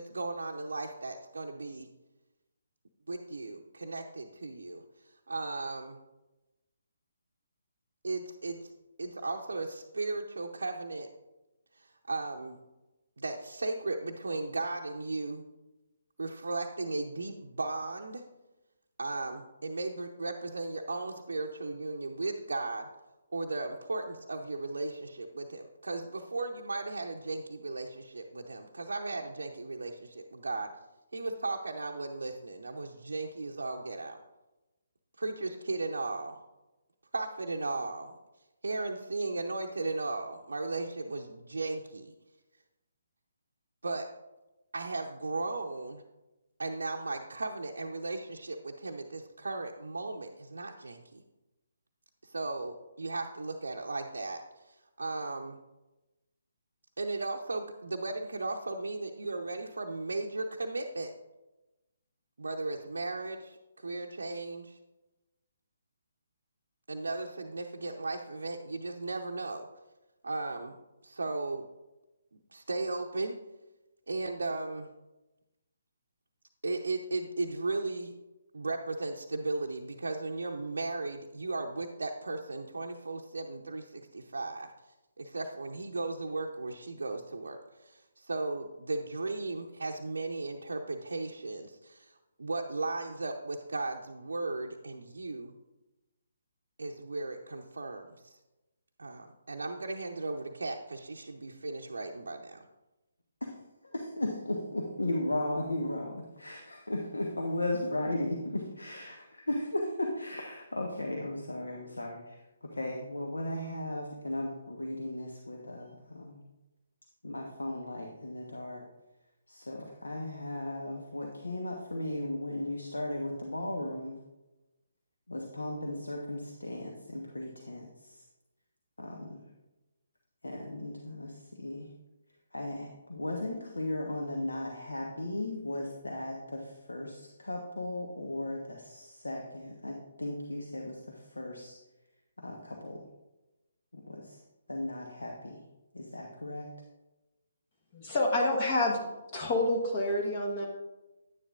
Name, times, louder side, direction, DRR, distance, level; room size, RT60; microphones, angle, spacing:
voice 1, 0.0-1.9 3.1-4.8 5.3-6.0 8.0-8.7 9.0-11.1 11.8-12.6 13.2-15.4 16.2-18.2 19.0-22.9 23.3-30.7 31.1-34.2 35.2-36.4 37.1-38.1 38.6-42.1 43.8-44.1 44.7-46.0 46.6-51.2 52.2-54.4 54.7-55.6 57.0-61.1 62.4-64.8 66.9-69.7 70.2-70.8 71.0-71.6 72.5-73.4 74.1-74.9 76.6-78.1 78.5-84.7 85.2-95.5 96.8-98.4 99.0-102.7, right 3 dB, 65° right, 1 dB, 0.6 m, -36 dB
voice 2, 103.8-116.4 117.2-118.8 119.5-124.2 125.3-128.2 129.0-129.4 130.4-131.9 132.5-141.8 142.4-143.0 143.9-144.4 144.7-145.6 145.9-146.7, left 1 dB, 75° left, 0 dB, 1.1 m, -36 dB
voice 3, 147.9-149.0 149.3-150.7, left 1 dB, 35° left, 0 dB, 1.3 m, -28 dB
10.0 x 9.7 x 2.5 m, 1.0 s
figure-of-eight pair, 140°, 0 cm